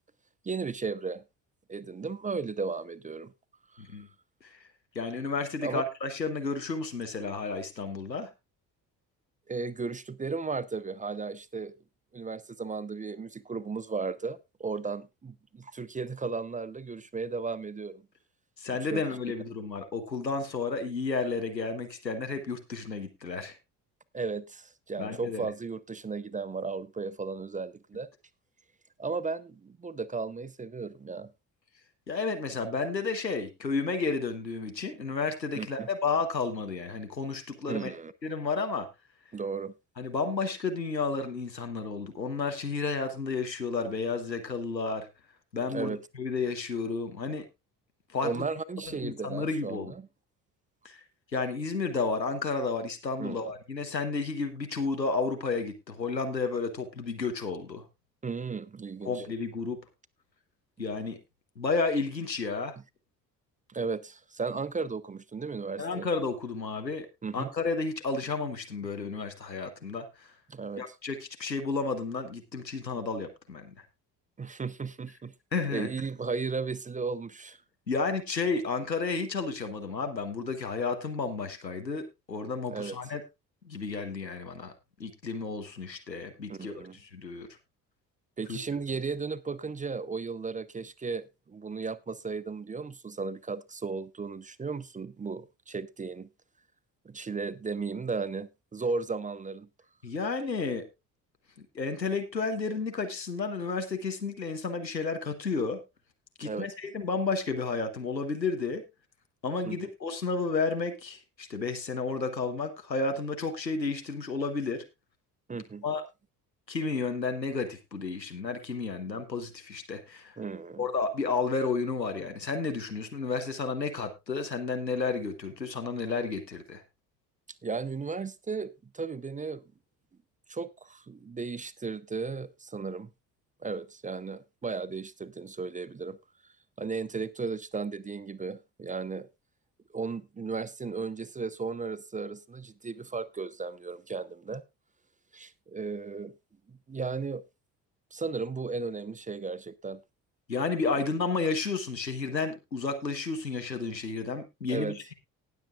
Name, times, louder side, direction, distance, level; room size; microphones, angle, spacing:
voice 1, 0.4-1.2 1.7-3.3 3.7-3.8 5.6-5.8 9.5-11.7 12.1-18.0 18.9-19.0 24.1-28.1 29.0-31.3 35.5-35.9 37.7-38.1 39.3-39.7 45.7-46.0 48.2-50.1 53.2-53.5 58.2-59.2 63.7-66.1 67.2-67.5 70.5-70.9 74.4-75.3 75.7-77.6 82.7-83.0 86.5-87.0 88.4-96.3 97.0-99.7 106.4-106.7 109.7-109.8 115.5-115.8 120.4-120.9 127.6-129.6 130.5-133.1 133.6-136.2 136.8-139.3 139.9-144.6 145.3-146.3 146.7-147.4 148.1-150.0 154.7-155.0, right 4 dB, 15° right, 0.7 m, -35 dB
voice 2, 4.9-8.3 18.6-23.5 25.0-25.5 32.1-37.9 38.2-38.9 40.0-45.1 45.5-47.4 48.1-48.4 48.9-49.9 50.8-51.0 51.3-57.8 59.0-59.8 60.8-61.2 61.6-62.7 65.8-67.1 67.3-70.3 70.8-73.7 75.5-75.9 77.9-83.2 83.6-84.7 85.0-87.5 88.5-88.6 100.0-100.9 101.7-105.8 106.4-108.8 109.4-114.9 115.8-116.0 116.7-120.4 120.8-126.8 150.5-155.1, left 4 dB, 90° left, 1.2 m, -32 dB
19.0 x 7.2 x 2.5 m
figure-of-eight pair, 50°, 49 cm